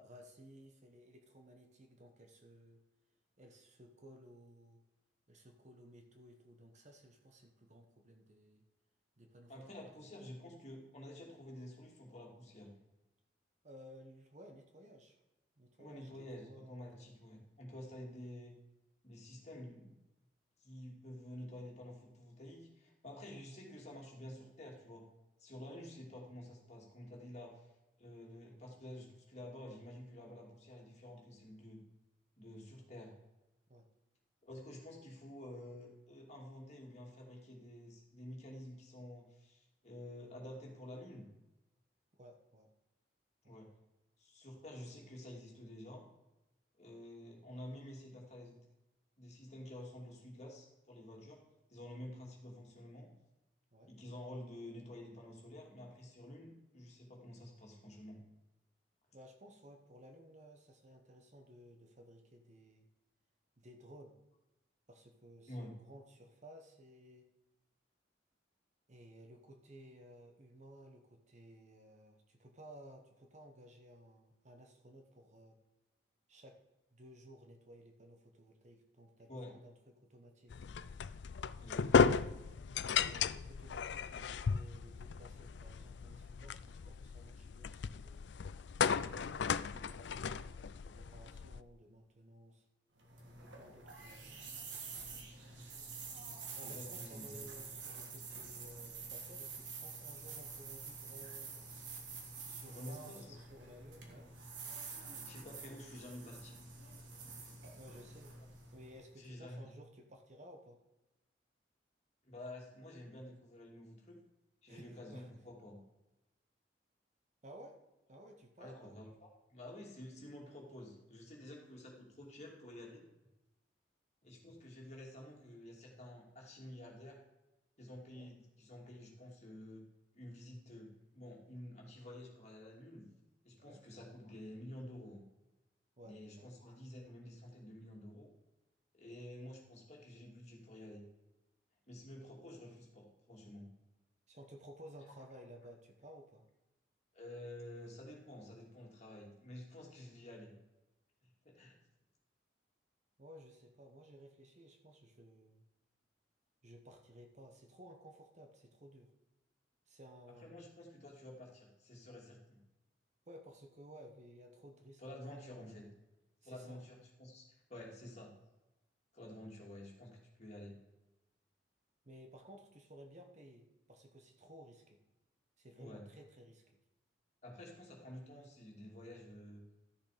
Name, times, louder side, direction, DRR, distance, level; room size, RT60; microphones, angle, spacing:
voice 1, 0.0-2.8 3.4-4.8 5.3-8.6 9.2-10.1 13.6-15.2 15.6-17.2 33.7-33.9 42.1-42.7 43.4-43.6 53.7-53.9 59.1-62.9 63.6-64.2 64.9-67.3 68.9-75.6 76.3-76.6 76.9-80.5 83.0-88.3 89.0-92.6 93.4-95.1 96.5-101.5 102.5-104.3 107.8-108.3 108.7-110.8 114.7-115.3 117.4-117.8 118.1-119.0 128.1-128.3 133.6-133.9 136.0-136.5 144.3-146.4 153.2-155.6 156.6-159.1 159.9-160.6 163.3-165.8 166.4-166.8 172.0-175.0 175.6-176.8, equal, 40° right, 4 dB, 1.2 m, -57 dB
voice 2, 9.5-12.7 15.8-18.5 19.0-19.9 20.6-25.0 25.4-27.7 28.0-31.8 32.4-33.1 34.4-41.3 43.4-43.7 44.2-46.0 46.8-48.6 49.2-51.4 51.7-53.1 53.9-58.2 65.5-65.7 79.3-79.5 81.6-82.1 96.6-97.4 102.7-103.4 105.0-106.6 109.2-109.7 112.2-114.2 114.6-115.8 118.6-123.0 124.2-127.2 127.8-129.8 130.1-133.1 133.4-135.2 136.0-138.3 138.9-141.1 141.9-143.7 147.1-150.5 151.2-151.8 160.4-162.6 165.0-165.9 166.4-168.3 169.1-170.8 175.8-176.0 177.4-179.6, left 1 dB, 35° left, -1 dB, 2.6 m, -50 dB
sound 1, 80.5-91.6, left 6 dB, 65° left, 0.4 m, -35 dB
sound 2, 93.0-109.1, right 4 dB, 75° right, 1.8 m, -48 dB
13.0 x 6.8 x 5.0 m, 0.98 s
head